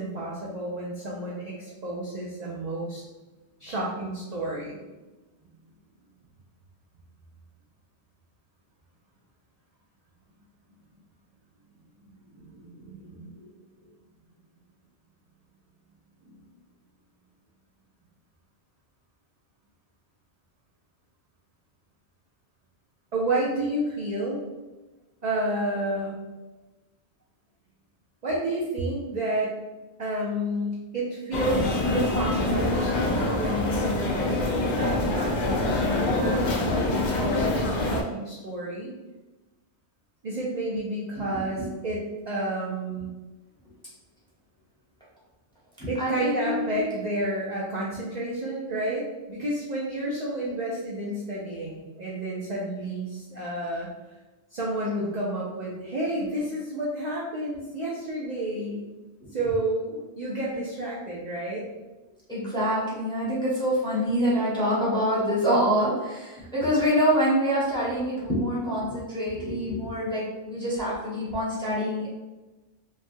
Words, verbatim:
Impossible when someone exposes the most shocking story. Uh, Why do you feel? Uh, why do you think that um, it feels impossible to someone when someone exposes a shocking story? Is it maybe because it um, it kind of I affect their uh, concentration, right? Because when you're so invested in studying, and then suddenly uh, someone would come up with, "Hey, this is what happens yesterday," so you get distracted, right? Exactly. I think it's so funny that I talk about this all because we know when we are studying it more concentrately, more like we just have to keep on studying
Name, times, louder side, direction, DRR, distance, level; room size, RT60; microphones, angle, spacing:
voice 1, 0.0-3.1 3.6-4.8 12.3-13.5 13.8-14.0 16.2-16.4 23.1-24.4 25.2-26.1 28.2-29.5 30.0-38.9 40.2-43.1 45.9-53.9 54.5-58.9 59.3-61.7, right 1 dB, 50° right, -5 dB, 0.5 m, -31 dB
sound 1, 31.3-38.0, left 2 dB, 60° left, 0.6 m, -25 dB
voice 2, 45.8-46.8 60.3-60.4 62.3-72.1, equal, 5° left, -9 dB, 0.9 m, -26 dB
3.3 x 2.3 x 2.5 m, 1.1 s
omnidirectional pair, 1.2 m